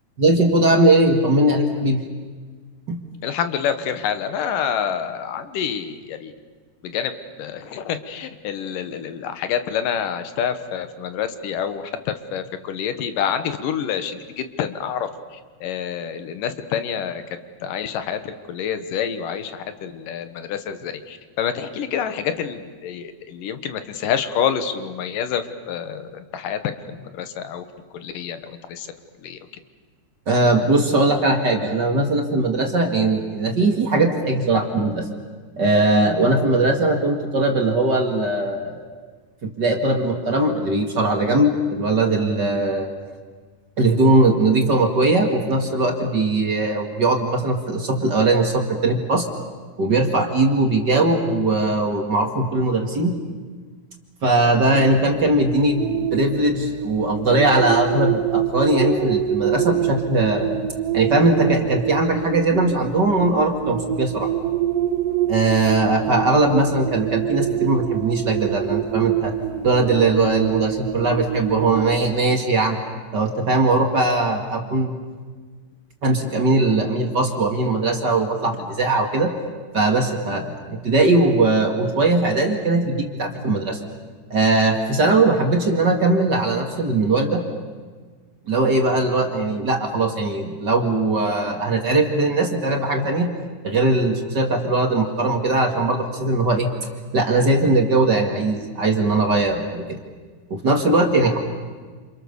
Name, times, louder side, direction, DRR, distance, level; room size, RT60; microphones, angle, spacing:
voice 1, 0.2-2.0 2.9-3.0 30.3-35.1 35.6-38.8 39.4-42.9 43.8-49.2 49.8-53.1 54.2-60.6 60.9-64.3 65.3-69.3 69.6-72.8 73.1-74.9 76.0-79.3 79.7-83.8 84.3-87.4 88.5-93.3 93.6-96.7 97.1-100.0 100.5-101.4, right 2 dB, 35° right, 3 dB, 2.4 m, -20 dB
voice 2, 3.2-6.3 6.8-7.1 7.4-17.2 17.6-26.6 26.9-27.6 27.9-28.9 29.2-29.4 54.5-54.6, left 8 dB, 85° left, 10 dB, 3.0 m, -27 dB
sound 1, 54.7-72.0, right 10 dB, 90° right, 2.7 m, -26 dB
29.0 x 28.0 x 7.1 m, 1.5 s
omnidirectional pair, 3.7 m